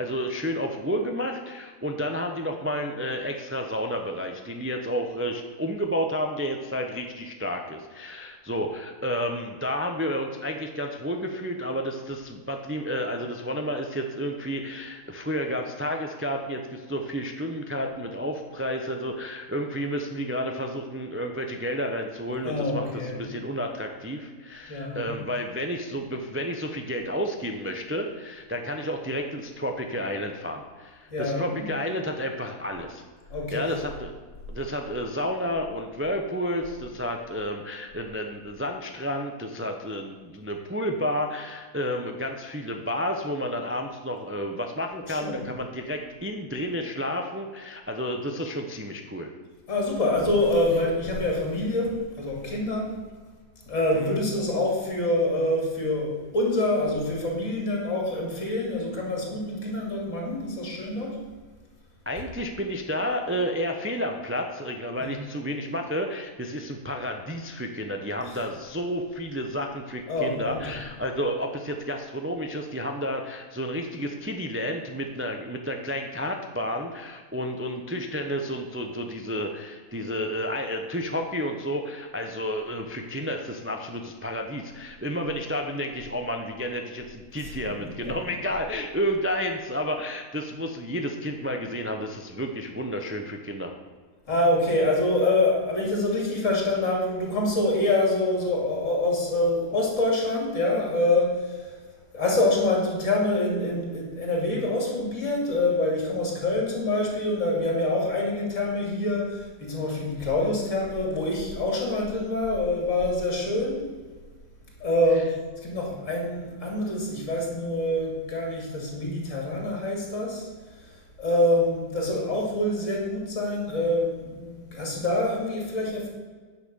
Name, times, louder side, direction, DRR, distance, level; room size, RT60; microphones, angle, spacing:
voice 1, 0.0-33.0 33.5-34.1 34.5-49.3 53.9-54.2 62.1-93.7, equal, 15° right, 4 dB, 0.5 m, -31 dB
voice 2, 22.4-23.2 24.7-25.1 31.1-31.7 33.3-33.7 45.1-45.5 49.7-52.9 53.7-61.2 65.0-65.1 68.2-68.5 70.1-70.8 87.4-88.2 94.3-101.7 102.1-113.8 114.8-120.5 121.2-126.1, left 2 dB, 55° left, 0 dB, 2.8 m, -26 dB
10.0 x 5.8 x 6.8 m, 1.4 s
omnidirectional pair, 1.6 m